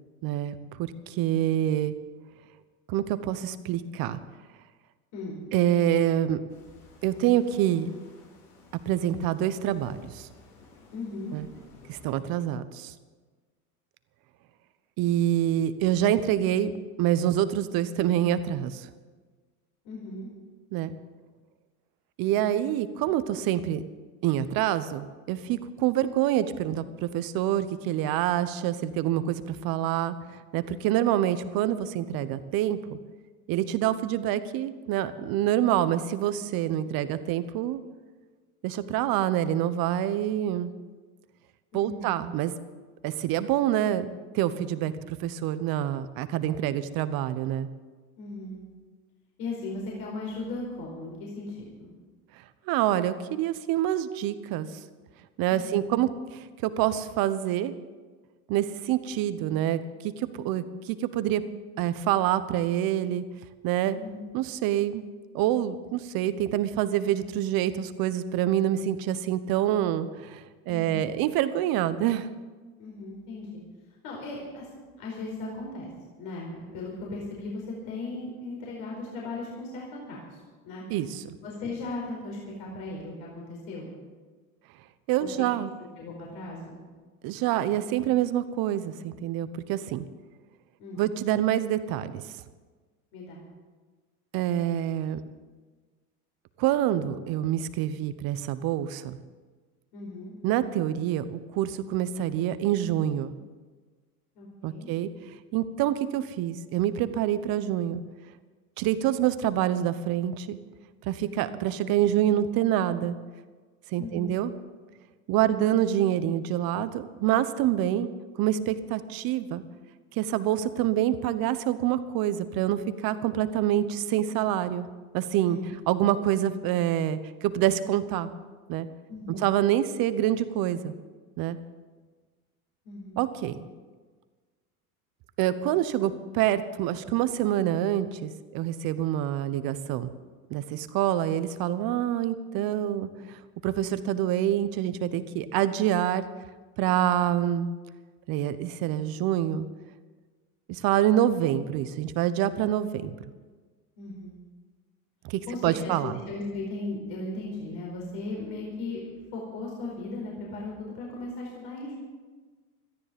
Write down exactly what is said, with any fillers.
né, porque como que eu posso explicar? Hum. Eh, eu tenho que apresentar dois trabalhos, né, Uhum. que estão atrasados. E eu já entreguei, mas os outros dois também em atraso, Uhum. né. E aí, como eu tô sempre em atraso, eu fico com vergonha de perguntar para o professor o que que ele acha, se ele tem alguma coisa para falar, né, porque normalmente quando você entrega a tempo, ele te dá o feedback, né, normal, mas se você não entrega a tempo, deixa pra lá, né, ele não vai voltar, Uhum. mas, eh, seria bom, né, ter o feedback do professor na a cada entrega de trabalho, né. Uhum. E assim, você quer uma ajuda como? Em que sentido? Ah, olha, eu queria, assim, umas dicas, né, assim, Uhum. como que eu posso fazer nesse sentido, né, que que eu po que que eu poderia, eh, falar pra ele, né, Uhum. não sei, ou, não sei, tentar me fazer ver de outro jeito as coisas pra mim não me sentir, assim, tão, eh, Uhum. envergonhada. Uhum, entendi. Não, e assim, às vezes acontece, né, pelo que eu percebi você tem entregado os trabalhos com certo atraso, né. Isso. Você já tentou explicar pra ele o que aconteceu? Eu Por que que já. você entregou com atraso? Já, e é sempre a mesma coisa, você entendeu, porque assim, vou Hum. te dar mais detalhes. Me dá. Eh, quando eu me inscrevi pra essa bolsa, Uhum. na teoria o curso começaria em junho. Ok. Ok? Então o que que eu fiz? Eu me preparei pra junho, tirei todos os meus trabalhos da frente pra ficar pra chegar em junho e não ter nada, você Uhum. entendeu? Guardando o dinheirinho de lado, mas também com uma expectativa que essa bolsa também pagasse alguma coisa, pra eu não ficar completamente sem salário, assim, Uhum. alguma coisa, eh, que eu pudesse contar, né, não Uhum. precisava nem ser grande coisa, né. Uhum. Ok. Hã, quando chegou perto, acho que uma semana antes, eu recebo uma ligação dessa escola e eles falam: "Ah, então, o professor tá doente, a gente vai ter que adiar pra", espera aí, isso era junho? Eles falaram em novembro isso, "A gente vai adiar pra novembro". Uhum. Que que Ou você pode seja, se deixa falar? eu ver se eu enten eu entendi, né, você meio que focou a sua vida, né, preparou tudo pra começar a estudar em junho.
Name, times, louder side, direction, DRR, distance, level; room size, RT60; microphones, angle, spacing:
voice 1, 0.2-1.9 2.9-4.2 5.5-6.4 7.0-7.9 8.8-10.3 11.3-11.5 11.9-12.9 15.0-16.7 17.0-18.9 20.7-20.9 22.2-23.8 24.2-30.1 30.5-33.0 33.5-37.8 38.6-40.7 41.7-42.5 43.0-44.1 44.3-47.7 52.7-54.7 55.4-57.7 58.5-59.8 60.0-61.4 61.8-63.2 63.6-64.0 64.3-65.0 65.3-72.3 80.9-81.2 85.1-85.7 87.2-90.1 91.0-92.2 94.3-95.2 96.6-99.2 100.4-103.4 104.6-105.1 105.5-108.0 108.8-110.6 111.0-113.2 113.9-114.5 115.3-118.1 118.4-119.6 120.2-124.9 125.1-125.6 125.9-128.3 128.7-128.9 129.3-130.9 131.4-131.6 133.2-133.5 135.4-140.1 140.5-146.3 146.8-147.7 148.3-149.7 150.7-153.1 155.2-156.2, right 12 dB, 50° right, 13 dB, 1.2 m, -26 dB
sound 1, 6.5-12.1, left 3 dB, 75° left, 4.4 m, -54 dB
voice 2, 10.9-11.4 19.8-20.3 41.7-42.1 48.2-48.6 49.4-51.9 55.5-55.9 63.9-64.2 70.7-71.1 72.8-73.5 74.0-74.7 75.0-75.9 76.2-80.2 80.6-80.8 81.4-83.9 85.2-85.3 86.0-86.8 90.8-91.0 93.1-93.4 99.9-100.4 104.4-104.9 114.0-114.4 115.4-115.6 125.4-125.6 129.1-129.5 132.8-133.2 154.0-154.4 155.5-159.0 159.3-161.9, left 2 dB, 60° left, -3 dB, 4.9 m, -37 dB
17.5 x 13.5 x 5.3 m, 1.4 s
hypercardioid pair, 85°, 44 cm